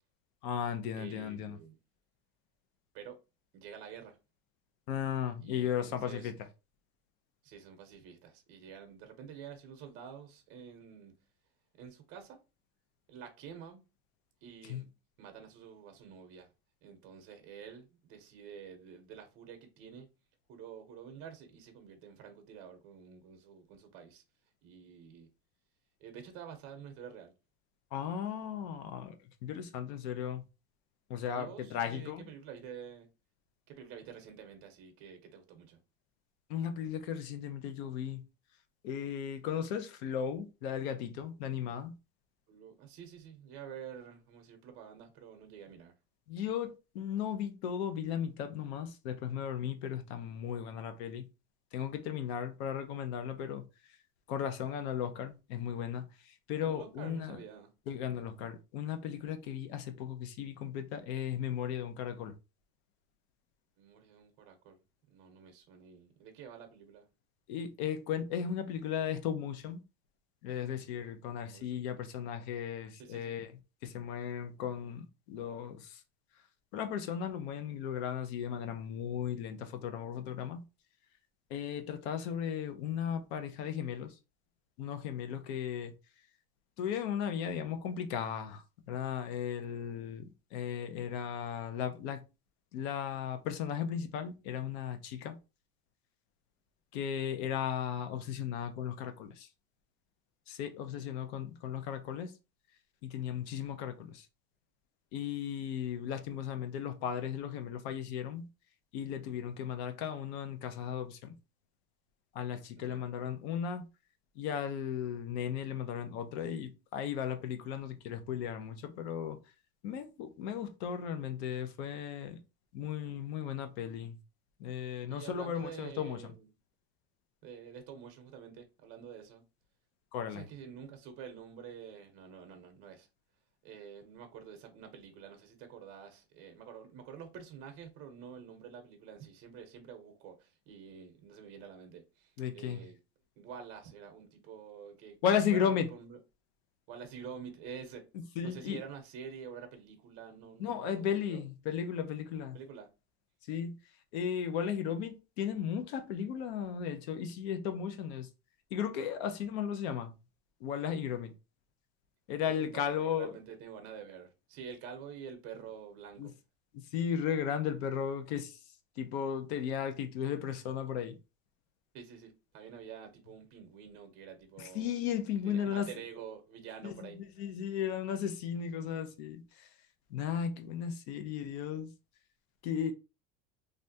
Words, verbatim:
Ah, entiendo, entiendo, entiendo. Eh, pero llega la guerra Ah, y y ellos son entonces, pacifistas. sí, son pacifistas. Y llegan, de repente llegan así los soldados en, en su casa, la queman y ¿Qué? matan a su, a su novia. Entonces él decide, de, de la furia que tiene, juró, juró vengarse y se convierte en francotirador con, con su, con su país. Y eh, de hecho está basada en una historia real. Ah, qué interesante, en serio. O ¿Y sea, qué vos qué, qué trágico. película viste, qué película viste recientemente así que, que te gustó mucho? Una película que recientemente yo vi. Eh, ¿conoces Flow, la del gatito, la animada? Lo- ah, sí, sí, sí, llegué a ver, como decir, propagandas, pero no llegué a mirar. Yo no vi todo, vi la mitad nomás, después me dormí, pero está muy buena la peli. Tengo que terminar para recomendarla, pero con razón ganó el Oscar, es muy buena. Ganó el Pero Oscar, no una, sabía. sí, ganó el Oscar. Una película que vi hace poco, que sí vi completa, es Memoria de un caracol. Memoria de un caracol. No, no me suena. ¿Y ¿De qué va la película? Y eh, cuen- es una película de stop motion, es decir, con Stop motion. arcilla, personajes Sí, sí, sí. eh, que se mueven con los... Las personas lo mueven y lo graban así de manera muy lenta, fotograma por fotograma. Eh, trataba sobre una pareja de gemelos, unos gemelos que tuvieron una vida, digamos, complicada, ¿verdad? El, eh, era la, la, la personaje principal era una chica que era obsesionada con los caracoles. Se obsesionó con, con los caracoles y tenía muchísimos caracoles. Y lastimosamente los padres de los gemelos fallecieron y le tuvieron que mandar a cada uno en casas de adopción. A la chica le Entiendo. mandaron una y al nene le mandaron otra y ahí va la película, no te quiero spoilear mucho, pero me, me gustó realmente, fue muy, muy buena peli. Eh, no Y suelo ver hablando mucho de esto mucho. de, de, de stop motion, justamente, hablando de eso, vos sabés Córrele. que nunca supe el nombre. No, no, no, no, no es. Eh, no me acuerdo de esa una película, no sé si te acordás. Eh, me acuerdo, me acuerdo los personajes, pero no el nombre de la película en sí. Siempre, siempre busco y no se me viene a la mente. ¿De qué? Eh, Wallace era un tipo que Wallace y iba Gromit. con Wallace y Gromit, ese. No Sí, sé si era y... una serie o era película, no, no me No, es acuerdo, pero peli, película, película. película. Sí. Eh, Wallace y Gromit tienen muchas películas, de hecho, y sí, stop motion es. Y creo que así nomás lo se llama. Wallace y Gromit. Era Es el una que calvo. realmente tengo ganas de ver. Sí, el calvo y el perro blanco. Sí, re grande el perro que es, tipo tenía actitudes de persona por ahí. Sí, sí, sí. También había tipo un pingüino que era tipo, Sí, el que pingüino tenía era un un alter as- ego villano sí, por sí, ahí. sí, sí, sí, era un asesino y cosas así. Nada, qué buena serie, Dios. Que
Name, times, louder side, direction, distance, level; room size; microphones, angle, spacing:
voice 1, 0.4-1.6 4.9-6.3 14.7-14.8 27.9-29.2 29.4-30.4 31.1-32.3 36.5-38.2 38.8-41.9 46.3-51.2 51.7-53.6 54.3-57.4 57.9-62.3 67.5-69.8 70.4-73.5 73.8-76.0 76.7-80.6 81.5-84.1 84.8-85.9 86.8-92.2 92.7-95.4 96.9-99.5 100.5-102.3 103.0-104.3 105.1-108.5 108.9-111.3 112.3-113.9 114.4-119.4 119.8-122.4 122.7-124.2 124.6-126.3 130.1-130.4 142.4-142.8 145.2-145.9 148.1-148.8 150.6-152.6 153.4-153.8 154.1-158.3 158.7-160.1 160.6-161.3 162.3-163.4 166.2-166.3 166.7-168.6 169.0-171.2 174.6-175.9 176.8-179.7 180.1-181.9 182.6-182.9, left 8 dB, 80° left, 0.7 m, -36 dB
voice 2, 0.9-1.8 2.9-3.2 3.5-4.2 5.4-6.3 7.4-11.1 11.8-12.4 13.1-13.8 14.4-14.8 15.2-16.5 16.8-20.1 20.5-24.2 24.6-25.3 26.0-27.3 31.3-33.1 33.7-35.8 42.5-45.9 56.6-57.7 63.8-64.8 65.1-67.0 71.4-71.8 73.0-73.3 100.9-101.1 112.8-113.1 125.1-126.5 127.4-129.4 130.3-133.1 133.6-143.0 143.4-146.2 146.9-148.0 148.4-151.4 152.5-152.9 162.4-166.3 171.9-174.9 175.4-177.2, right 7 dB, 45° right, 0.7 m, -48 dB
3.4 x 2.5 x 2.7 m
cardioid pair, 180°, 32 cm